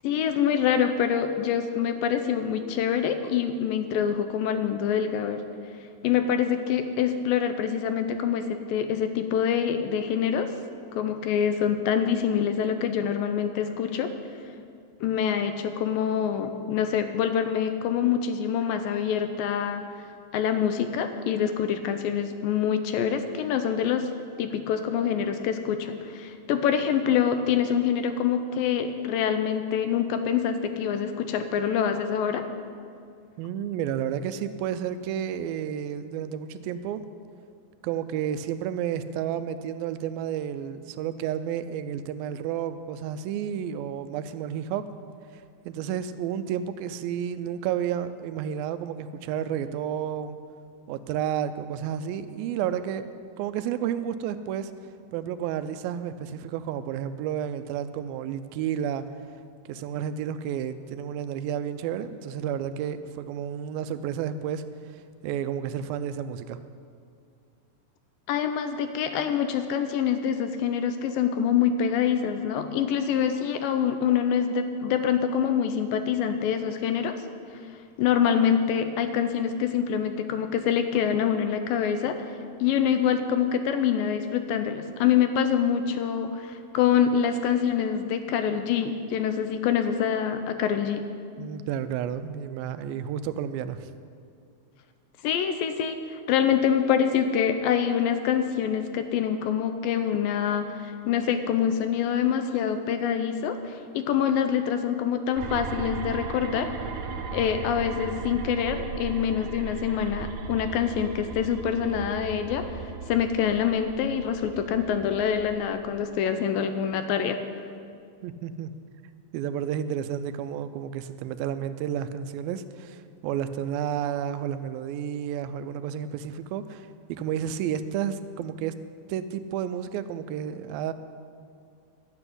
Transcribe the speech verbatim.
Sí, es muy raro, pero yo s- me pareció muy chévere y me introdujo como al mundo del Gabber. Y me parece que explorar precisamente como ese, te- ese tipo de, de géneros, como que son tan disímiles a lo que yo normalmente escucho, me ha hecho como, no sé, volverme como muchísimo más abierta a la música y descubrir canciones muy chéveres que no son de los típicos como géneros que escucho. Tú, por ejemplo, tienes un género como que realmente nunca pensaste que ibas a escuchar, pero lo haces ahora. Mm, mira, la verdad que sí puede ser que eh, durante mucho tiempo como que siempre me estaba metiendo al tema del solo quedarme en el tema del rock o cosas así, o máximo el hip hop. Entonces hubo un tiempo que sí nunca había imaginado como que escuchar el reggaetón o trap o cosas así. Y la verdad que como que sí le cogí un gusto después, por ejemplo, con artistas específicos como por ejemplo en el trap como Litquila, que son argentinos que tienen una energía bien chévere. Entonces la verdad que fue como una sorpresa después, eh, como que ser fan de esa música. Además de que hay muchas canciones de esos géneros que son como muy pegadizas, ¿no? Inclusive si aún uno no es de, de pronto como muy simpatizante de esos géneros, normalmente hay canciones que simplemente como que se le quedan a uno en la cabeza y uno igual como que termina disfrutándolas. A mí me pasó mucho con las canciones de Karol G. Yo no sé si conoces a, a Karol G. Mm, claro, claro, y, ma- y justo colombiano. Sí, sí, sí. Realmente me pareció que hay unas canciones que tienen como que una, no sé, como un sonido demasiado pegadizo y como las letras son como tan fáciles de recordar, eh, a veces sin querer, en menos de una semana, una canción que esté súper sonada de ella se me queda en la mente y resulto cantándola de la nada cuando estoy haciendo alguna tarea. Y esa parte es interesante como, como que se te mete a la mente las canciones o las tonadas o las melodías o alguna cosa en específico. Y como dices, sí, estas, como que este tipo de música como que ha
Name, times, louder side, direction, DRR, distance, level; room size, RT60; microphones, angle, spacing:
voice 1, 0.0-5.4 6.0-10.5 10.9-14.1 15.0-20.0 20.3-24.1 24.4-32.4 68.3-77.2 78.0-82.3 82.6-91.0 95.2-106.7 107.3-112.7 113.1-117.4, left 8 dB, 80° left, 8 dB, 2.3 m, -25 dB
voice 2, 33.4-37.0 37.8-44.8 45.3-50.4 50.9-53.0 53.4-54.7 55.1-59.0 59.7-64.6 65.2-66.6 91.4-93.9 118.2-118.7 119.3-128.8 129.1-130.9, right 9 dB, 85° right, 12 dB, 2.4 m, -31 dB
sound 1, 105.4-116.1, right 6 dB, 70° right, 1.9 m, -37 dB
12.0 x 7.0 x 9.7 m, 2.3 s
omnidirectional pair, 4.2 m